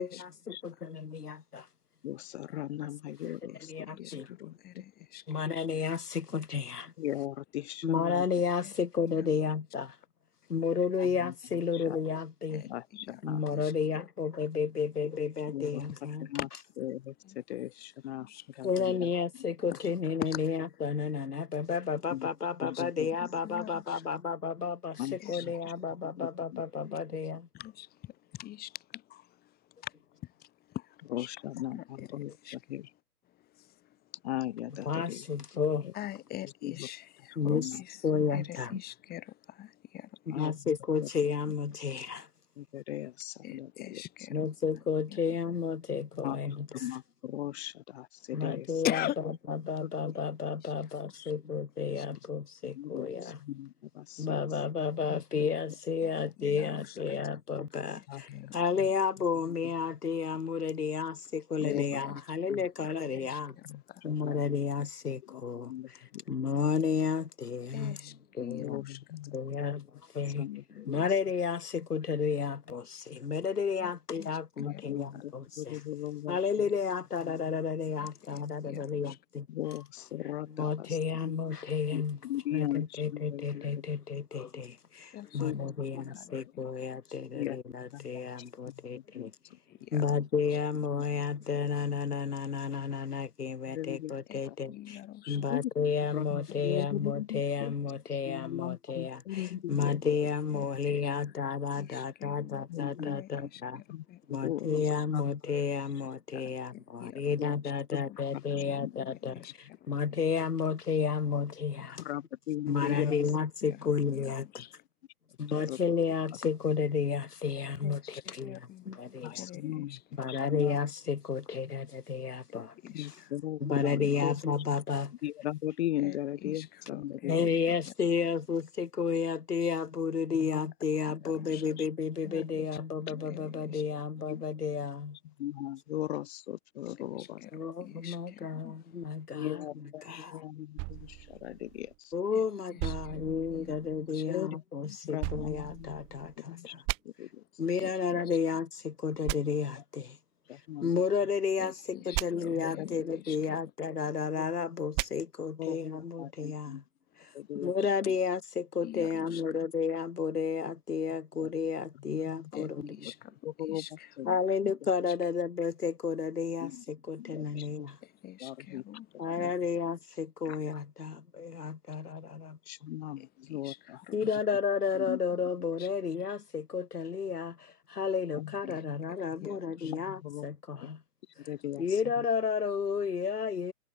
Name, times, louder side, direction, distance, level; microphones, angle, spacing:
voice 1, 0.0-1.7 3.2-3.3 3.7-4.3 5.3-6.9 7.8-10.0 10.5-12.6 13.2-16.3 18.6-27.5 34.9-35.9 37.4-37.7 38.0-38.8 40.3-42.3 44.3-46.7 48.3-49.1 49.5-53.4 54.2-63.6 64.0-66.0 66.3-68.0 68.3-68.8 69.3-69.8 70.1-70.5 70.7-75.8 76.3-79.5 80.5-82.2 82.5-89.3 89.9-95.0 95.3-103.8 104.3-109.4 109.9-112.0 112.7-114.6 115.4-119.4 120.2-122.7 123.6-125.1 126.5-126.6 127.3-135.2 137.5-139.6 140.0-140.4 142.1-146.6 147.6-150.2 150.8-156.8 157.2-163.1 164.3-168.0 169.2-172.6 174.1-181.0 181.4-181.5 181.8-183.7, left 6 dB, 75° left, 4.0 m, -32 dB
voice 2, 2.0-4.8 7.0-8.3 11.0-11.3 11.7-12.0 12.6-13.5 15.5-16.5 16.8-18.3 18.6-19.1 19.4-19.5 22.1-22.3 22.6-23.1 25.0-25.2 25.4-25.5 26.0-27.0 31.1-32.9 34.2-35.3 35.8-35.9 36.6-36.9 37.5-37.8 40.3-40.6 41.0-41.1 42.6-44.3 46.2-46.4 46.7-48.8 49.6-49.9 52.6-54.6 55.1-55.2 56.2-56.3 58.1-58.5 58.8-58.9 59.5-59.6 61.6-62.0 62.5-62.6 63.1-63.2 63.6-64.4 65.2-66.2 68.6-69.9 70.4-71.0 74.6-76.7 77.2-77.4 79.5-81.4 81.9-83.8 85.4-85.6 85.9-86.1 87.3-89.6 93.7-94.2 94.5-94.6 95.5-95.6 96.1-97.7 98.3-100.0 102.7-103.0 103.9-104.1 104.4-104.7 105.1-105.2 107.4-107.6 107.9-108.0 108.3-108.9 109.4-109.5 112.0-113.2 115.7-115.8 119.2-120.0 120.3-120.8 122.9-124.4 125.2-127.8 130.3-130.6 131.5-131.8 132.4-132.5 133.1-133.2 134.2-134.4 135.2-137.4 139.3-142.1 144.3-145.9 146.4-146.8 147.0-147.4 150.5-150.9 152.5-152.9 154.4-154.5 155.6-155.8 156.2-156.3 156.7-156.8 157.3-158.2 161.4-161.5 162.0-162.9 163.4-163.9 164.2-164.3 166.6-166.8 167.2-167.9 168.4-168.8 169.4-169.5 170.5-170.6 172.6-174.0 174.9-175.2 178.3-178.8 179.4-179.5 179.8-180.5 180.8-180.9 181.5-182.2, left 14 dB, 45° left, 3.7 m, -38 dB
voice 3, 3.5-5.4 8.6-8.7 9.0-9.3 12.5-12.7 13.0-13.2 13.5-13.7 16.1-16.5 17.2-17.4 17.8-17.9 18.2-18.7 19.7-19.8 20.2-20.4 22.7-22.8 23.1-24.0 25.2-25.7 27.5-31.3 31.7-32.1 32.4-32.6 33.3-34.1 35.9-38.0 38.3-40.5 43.4-44.5 45.1-45.3 48.8-49.2 50.1-50.2 50.6-50.7 51.0-51.3 51.9-52.0 56.0-57.0 57.9-58.6 61.7-62.2 62.6-62.7 63.2-64.1 67.7-69.0 73.8-73.9 74.7-75.0 78.0-79.2 85.1-86.4 89.7-90.0 94.3-94.4 94.7-95.4 96.5-96.8 100.5-100.7 101.0-101.1 101.7-102.7 103.0-104.2 106.3-107.3 108.1-108.2 108.5-109.5 109.8-109.9 112.8-113.4 113.7-114.8 117.8-119.0 119.3-120.0 122.5-123.3 126.0-127.5 127.9-128.0 131.1-131.7 132.2-132.7 133.1-133.8 134.3-134.4 136.9-137.5 137.8-139.2 141.2-141.4 142.3-142.4 142.7-143.8 144.1-144.3 147.8-148.2 151.6-153.6 157.1-157.4 158.8-159.4 162.5-163.3 163.7-164.4 165.1-165.2 168.0-169.1 169.4-169.5 173.2-174.4 175.8-175.9 178.7-179.9, left 14 dB, 20° left, 5.8 m, -44 dB
Rubber band, 140.8-142.2 142.8-144.0 145.2-146.4 146.9-147.0 149.3-149.4 152.1-152.3 154.9-155.1, right 31 dB, 15° right, 0.6 m, -36 dB
hypercardioid pair, 140°, 46 cm